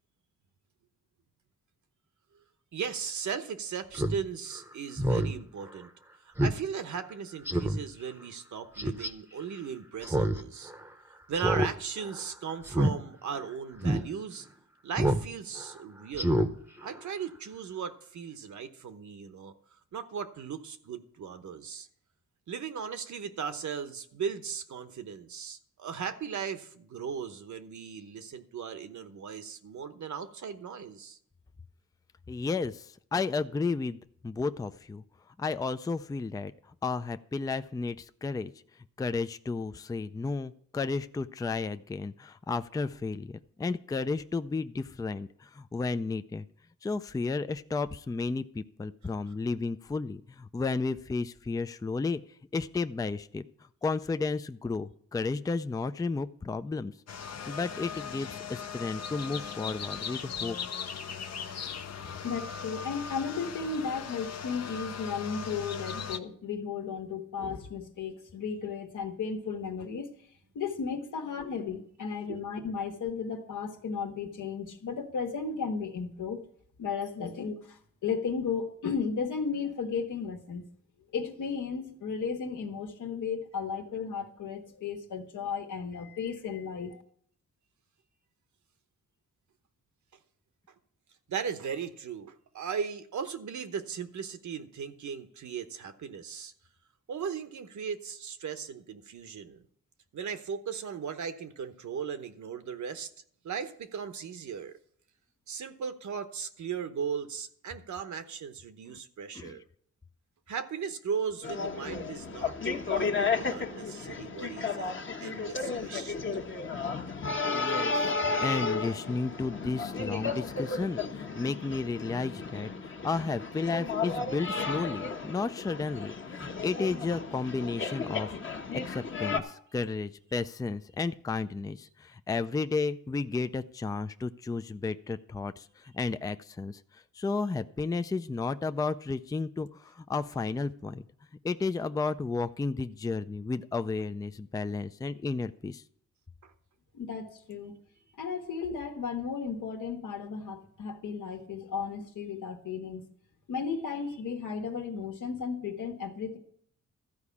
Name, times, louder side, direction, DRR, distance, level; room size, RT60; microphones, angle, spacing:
voice 1, 2.7-5.9 6.2-10.7 11.3-14.5 14.8-16.4 16.8-19.5 19.9-21.9 22.5-31.2 72.3-72.4 91.3-96.5 97.1-99.6 100.1-103.1 103.4-104.8 105.5-109.6 110.5-112.6 112.8-116.6 146.4-146.5, right 6 dB, 70° right, 9 dB, 1.0 m, -37 dB
Speech synthesizer, 3.9-4.2 4.6-4.7 5.0-5.3 5.7-5.8 6.4-6.6 6.9-7.0 7.5-7.8 8.8-9.1 10.0-10.4 10.7-10.8 11.4-11.7 12.0-12.2 12.7-12.9 13.4-13.5 13.8-14.0 15.0-15.3 15.6-15.7 16.1-16.5 16.8-16.9, right 1 dB, 10° right, 0.8 m, -27 dB
voice 2, 32.3-34.0 34.2-35.0 35.4-36.5 36.8-38.5 39.0-46.5 46.8-52.2 52.5-53.4 53.8-56.9 57.5-60.6 109.3-109.6 117.5-128.4 128.8-141.0 141.4-145.8, left 4 dB, 10° left, 11 dB, 0.4 m, -33 dB
sound 1, 57.1-66.2, left 7 dB, 55° left, 0.8 m, -39 dB
voice 3, 62.2-70.1 70.5-76.4 76.8-80.7 81.1-87.0 146.9-147.7 148.2-153.0 153.5-156.4, left 5 dB, 80° left, 3 dB, 1.5 m, -34 dB
sound 2, 111.4-129.4, left 4 dB, 40° left, 1.2 m, -33 dB
13.5 x 4.8 x 8.4 m, 0.63 s
cardioid pair, 95°, 30 cm